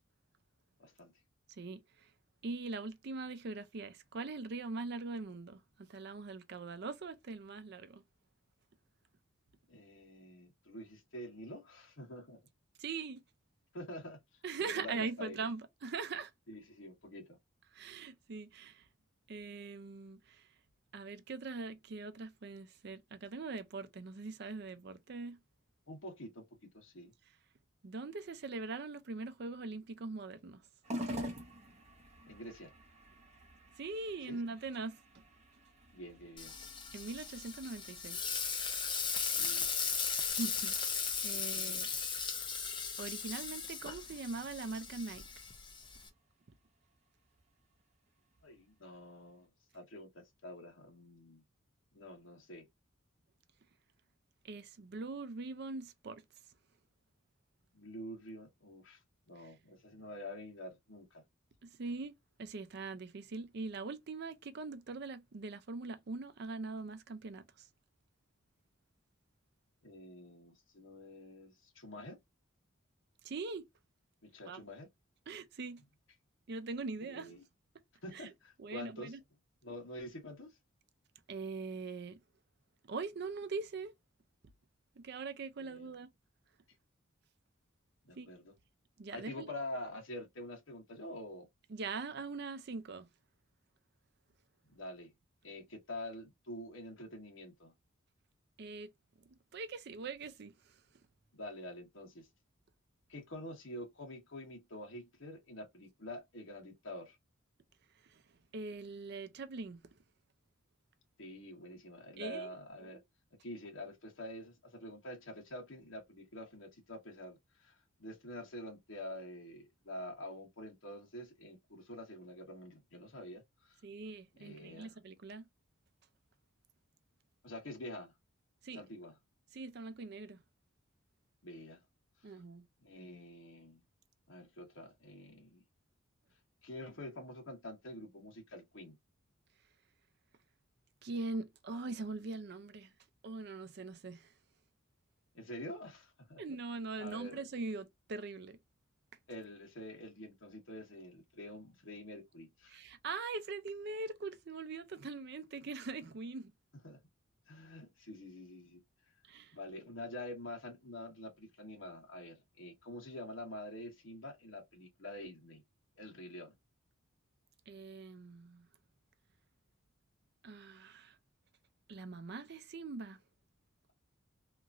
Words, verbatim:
Bastante. Sí. Y la última de geografía es, ¿cuál es el río más largo del mundo? Antes hablamos del caudaloso, este es el más largo. Eh, ¿Tú lo dijiste el Nilo? Sí. Ahí fue trampa. Sí, sí, sí, un poquito. Sí. Eh, a ver, ¿qué otras, qué otras pueden ser? Acá tengo de deportes, no sé si sabes de deportes. Un poquito, un poquito, sí. ¿Dónde se celebraron los primeros Juegos Olímpicos modernos? En Grecia. Sí, sí, en Atenas. Bien, bien, bien. En mil ochocientos noventa y seis. Sí. eh, originalmente, ¿cómo se llamaba la marca Nike? Ay, no, esta pregunta está ahora. Um, no, no sé. Es Blue Ribbon Sports. Blue Ribbon, uff, no, esa sí no la voy a adivinar nunca. Sí, sí, está difícil. Y la última, ¿qué conductor de la, de la Fórmula uno ha ganado más campeonatos? Eh, ¿Este no es Schumacher? Sí. ¿Michael ah. Schumacher? Sí, yo no tengo ni idea. Eh. Bueno, ¿cuántos? Bueno. ¿No, ¿No dice cuántos? Eh, hoy no, no dice. Que ahora quedé con la duda. De sí. acuerdo. Ya, ¿hay tiempo para hacerte unas preguntas yo? O... Ya, a unas cinco. Dale. Eh, ¿Qué tal tú en entretenimiento? Eh, puede que sí, puede que sí. Dale, dale, entonces. ¿Qué conocido cómico imitó a Hitler en la película El Gran Dictador? El eh, Chaplin. Sí, buenísima. La, ¿Eh? A ver, aquí dice, la respuesta es a esa pregunta de Charlie Chaplin y la película fue un éxito a pesar de estrenarse durante eh, la aún por entonces en curso de la Segunda Guerra Mundial. Yo no sabía. Sí, es eh, increíble esa película. O sea que es vieja. Sí. Es antigua. Sí, está en blanco y negro. Bella. Uh-huh. Eh, a ver, ¿qué otra? Eh, ¿Quién fue el famoso cantante del grupo musical Queen? ¿Quién? Ay, oh, se me olvida el nombre. Oh, no, no sé, no sé. ¿En serio? No, no, el a nombre ver. Soy yo, terrible. El, ese, el dientoncito es el Freddie Mercury. ¡Ay, Freddie Mercury! Se me olvidó totalmente que era de Queen. Sí, sí, sí, sí, sí. Vale, una ya es más una, una película animada. A ver, eh, ¿cómo se llama la madre de Simba en la película de Disney? El Rey León. Eh, uh, la mamá de Simba.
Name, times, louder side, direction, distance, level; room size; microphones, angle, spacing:
voice 1, 0.8-1.1 9.7-12.4 13.7-15.4 16.5-17.4 25.9-27.1 32.3-32.7 34.3-34.4 35.9-36.5 39.3-39.8 41.3-41.8 48.4-51.4 51.9-52.7 57.7-59.0 59.3-61.2 69.8-72.2 74.2-74.9 77.0-77.4 78.0-79.1 79.6-80.6 85.6-85.9 88.0-88.5 89.1-91.5 94.7-95.1 95.4-97.7 101.3-102.3 103.1-107.2 111.2-113.0 113.3-123.8 124.3-124.9 127.4-128.1 128.7-129.2 131.4-131.8 132.8-133.8 134.3-135.6 136.6-139.0 145.3-146.4 147.0-147.4 149.3-152.8 156.8-157.0 157.5-158.8 159.5-165.6 166.0-166.5, left 1 dB, 70° left, 1.3 m, -47 dB
voice 2, 1.6-2.1 2.4-8.0 12.8-13.2 14.4-16.3 17.7-18.8 19.3-20.5 20.9-25.4 27.8-30.6 33.8-35.0 36.9-38.2 40.3-40.8 41.2-41.9 43.0-45.3 54.4-56.2 61.6-67.7 73.2-73.7 74.4-74.6 75.3-75.8 76.5-77.3 78.1-78.3 78.6-79.2 81.3-82.2 82.9-83.9 85.0-86.1 88.2-88.3 89.0-89.5 91.7-93.1 98.6-98.9 99.5-100.7 108.1-108.2 108.5-109.8 112.2-112.5 123.8-125.5 128.6-128.8 129.5-130.4 132.2-132.7 141.0-142.9 143.2-144.3 146.4-148.6 152.7-156.5 159.3-159.6 167.7-168.7 170.4-171.2 171.9-173.2, right 3 dB, 55° right, 0.5 m, -42 dB
sound 1, 30.8-49.5, equal, 35° right, 0.8 m, -51 dB
Frying (food), 36.4-46.1, left 6 dB, 25° left, 0.6 m, -37 dB
2.9 x 2.5 x 2.5 m
head